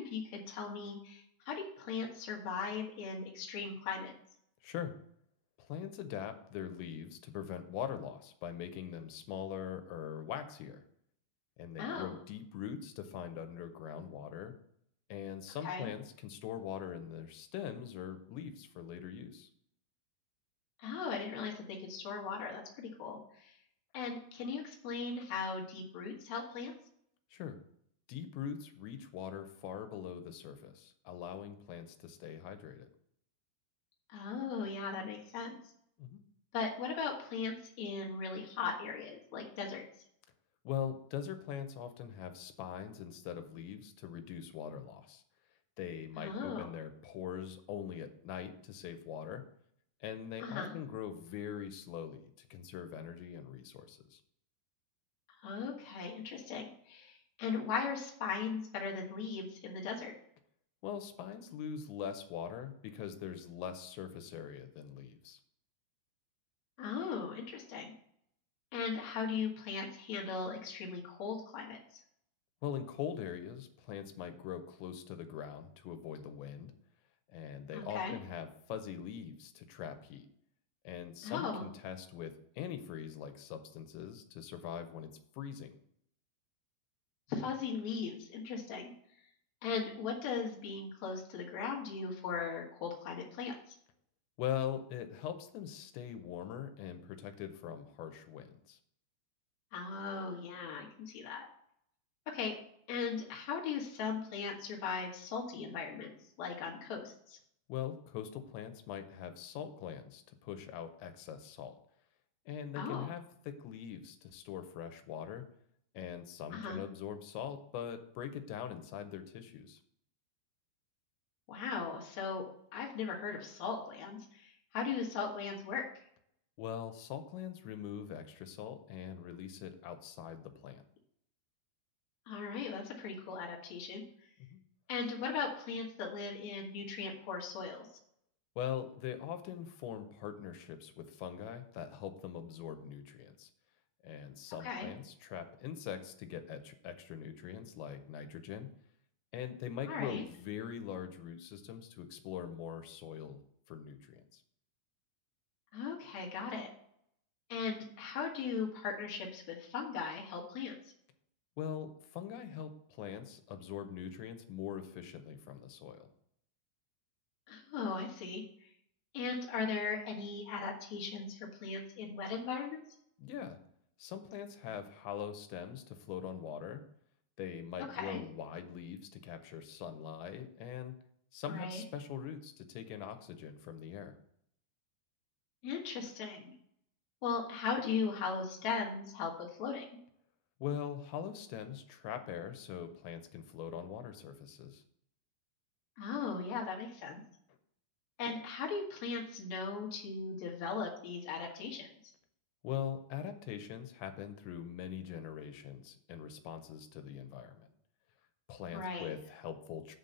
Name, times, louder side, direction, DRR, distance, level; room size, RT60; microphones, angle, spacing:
voice 1, 0.0-4.1 11.8-12.1 15.6-15.9 20.8-23.5 23.9-26.7 34.1-35.6 36.5-39.8 46.2-46.7 50.4-50.7 55.4-60.1 66.8-67.9 68.7-72.0 77.7-78.1 81.2-81.6 87.3-88.9 89.6-93.5 99.7-101.5 102.3-102.5 102.9-106.1 106.4-107.4 112.7-113.1 116.5-116.8 121.5-122.5 122.7-125.8 132.3-134.0 134.9-137.9 144.6-144.9 149.9-150.2 155.7-156.7 157.5-160.7 167.5-168.7 169.1-172.8 177.9-178.2 181.5-181.8 185.6-186.5 187.2-189.9 196.0-197.2 198.2-201.9 208.7-209.1, left 5 dB, 60° left, -2 dB, 2.0 m, -38 dB
voice 2, 5.6-10.8 11.6-14.5 15.1-19.5 27.3-27.6 28.1-32.9 36.0-36.2 40.7-45.2 45.8-49.4 50.0-54.2 60.8-65.4 72.6-76.7 77.3-80.3 80.8-85.8 94.4-98.8 107.7-111.8 112.5-115.5 115.9-119.8 126.6-130.8 134.5-134.6 138.6-143.5 144.0-148.7 149.3-153.4 153.7-154.4 161.6-166.0 173.2-173.6 174.0-176.8 177.4-180.9 181.3-184.1 190.6-194.8 202.6-207.7 208.5-210.0, left 9 dB, 85° left, 8 dB, 2.9 m, -42 dB
7.9 x 4.0 x 6.7 m, 0.68 s
omnidirectional pair, 5.1 m